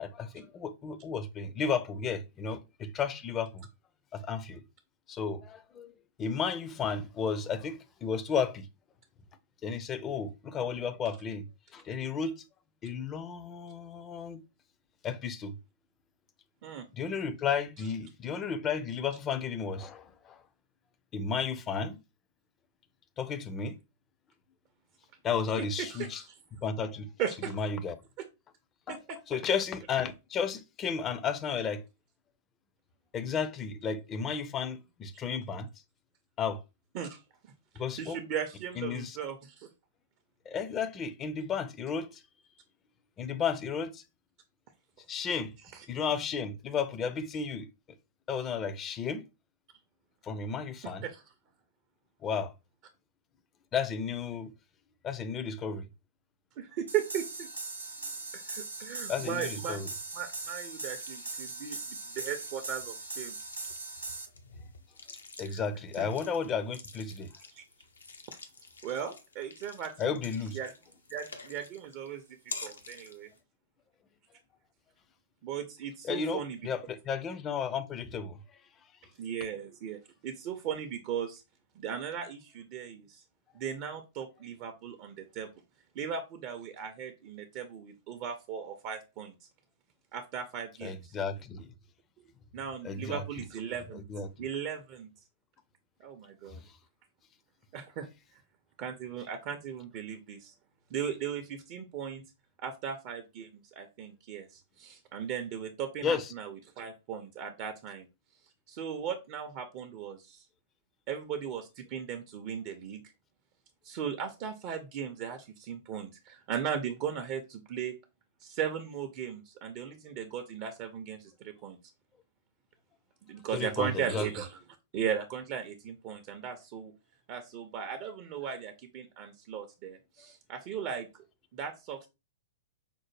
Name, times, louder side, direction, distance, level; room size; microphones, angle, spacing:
voice 1, 0.0-3.7 4.1-4.6 5.1-5.9 6.2-8.7 9.6-11.4 11.7-12.3 12.8-14.4 15.0-15.6 16.9-20.4 21.1-22.0 23.2-23.8 25.2-26.2 26.6-27.1 27.5-28.0 28.9-29.0 29.3-31.8 33.1-35.7 36.4-36.6 37.8-38.2 38.8-39.2 40.5-42.2 43.2-44.0 45.1-45.5 45.9-47.7 48.3-49.2 50.2-51.0 52.2-52.5 53.7-54.5 55.0-55.9 59.1-59.9 65.4-67.3 70.0-70.6 76.0-78.4 90.8-91.7 92.8-93.2 94.1-94.3 96.5-96.7 106.0-106.3 123.5-124.3, left 6 dB, 25° left, 0.4 m, -33 dB
voice 2, 25.6-26.3 27.2-27.5 28.9-29.2 36.9-37.5 38.0-39.7 45.7-45.8 51.0-51.2 56.6-57.5 58.0-59.8 60.1-63.4 65.4-65.6 67.5-67.6 68.8-70.2 70.5-70.7 71.1-72.2 72.6-73.3 75.4-76.6 79.2-81.4 81.7-83.2 83.5-85.5 85.9-89.3 90.1-91.1 92.5-94.0 94.4-95.1 96.0-96.6 97.7-98.1 98.3-98.4 98.8-100.5 100.9-102.2 102.6-108.1 108.7-110.5 111.1-113.0 113.8-118.0 118.4-121.8 123.2-124.6 124.9-126.9 127.3-131.3 131.5-132.1, right 8 dB, 40° right, 0.5 m, -37 dB
sound 1, 56.9-64.3, right 3 dB, 90° right, 0.8 m, -40 dB
sound 2, 59.9-73.4, left 4 dB, 80° left, 0.6 m, -49 dB
5.1 x 2.0 x 3.1 m
figure-of-eight pair, 105°, 0 cm